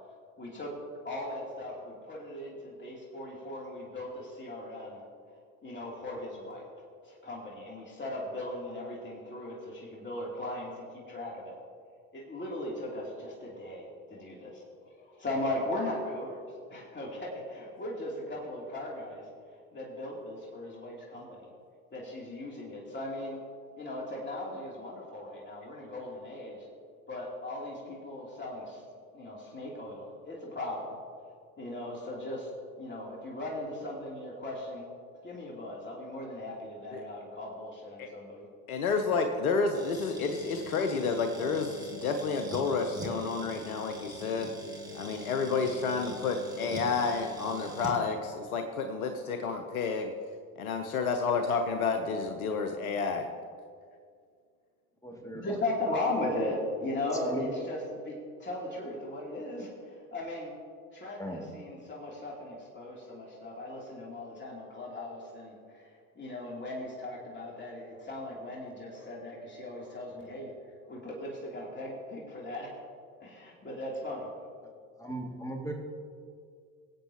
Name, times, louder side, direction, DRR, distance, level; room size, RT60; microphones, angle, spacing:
voice 1, 0.4-0.7 1.0-5.0 5.6-6.7 7.0-11.5 12.1-16.4 16.7-19.3 19.7-21.5 21.9-23.4 23.8-26.7 27.1-28.8 29.1-31.0 31.6-32.5 32.8-34.9 35.2-38.4 55.4-60.6 60.9-70.5 70.9-72.7 73.2-74.3, left 1 dB, 25° left, -4 dB, 3.0 m, -38 dB
voice 2, 38.7-44.5 44.9-50.1 50.6-53.3, left 4 dB, 80° left, 6 dB, 0.9 m, -30 dB
sound 1, 39.7-48.0, right 1 dB, 10° right, 2.5 m, -44 dB
voice 3, 55.0-55.6 57.1-57.5 61.2-61.4 75.0-75.7, right 1 dB, 5° left, 1 dB, 2.3 m, -37 dB
23.5 x 8.2 x 2.9 m, 2.1 s
figure-of-eight pair, 60°, 43 cm